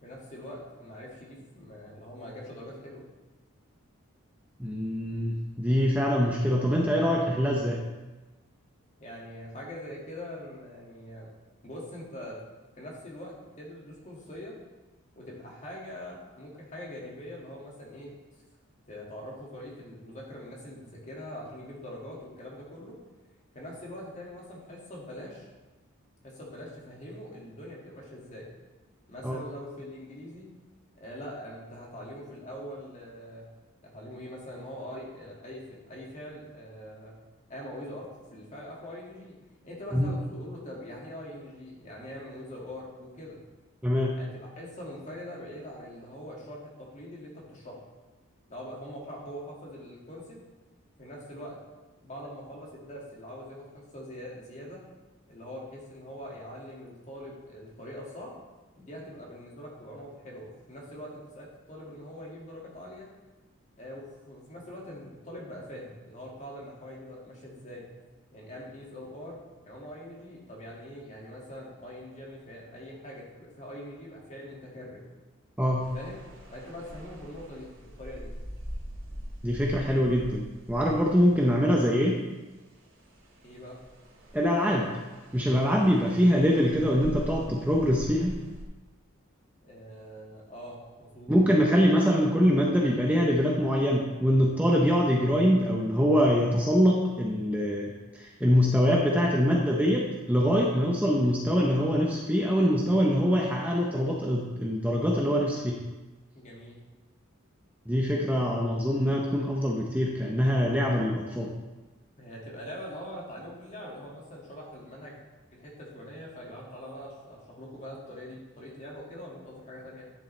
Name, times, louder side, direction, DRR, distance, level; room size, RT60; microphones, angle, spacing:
voice 1, 0.0-3.1 9.0-11.3 11.6-12.4 12.8-14.6 15.2-18.1 18.9-23.0 23.5-25.5 26.2-28.5 29.1-30.5 30.9-33.4 33.8-37.2 37.5-39.3 39.6-43.4 44.2-47.8 48.5-50.4 51.0-51.6 52.0-54.8 55.3-58.3 58.8-63.1 63.8-67.9 68.3-69.4 69.6-75.0 75.9-76.2 76.5-78.3 83.4-83.8 89.6-91.3 106.4-106.8 112.2-115.2 115.5-120.1, left 1 dB, 35° left, -3 dB, 2.0 m, -43 dB
voice 2, 4.6-7.8 29.2-29.4 39.9-40.2 43.8-44.2 75.6-75.8 79.4-82.2 84.3-84.9 85.3-88.4 91.3-105.8 107.9-111.5, equal, 5° right, -2 dB, 0.6 m, -24 dB
sound 1, 75.8-81.9 82.5-88.6, equal, 65° right, 2.8 m, -43 dB
10.0 x 7.2 x 3.2 m, 1.2 s
head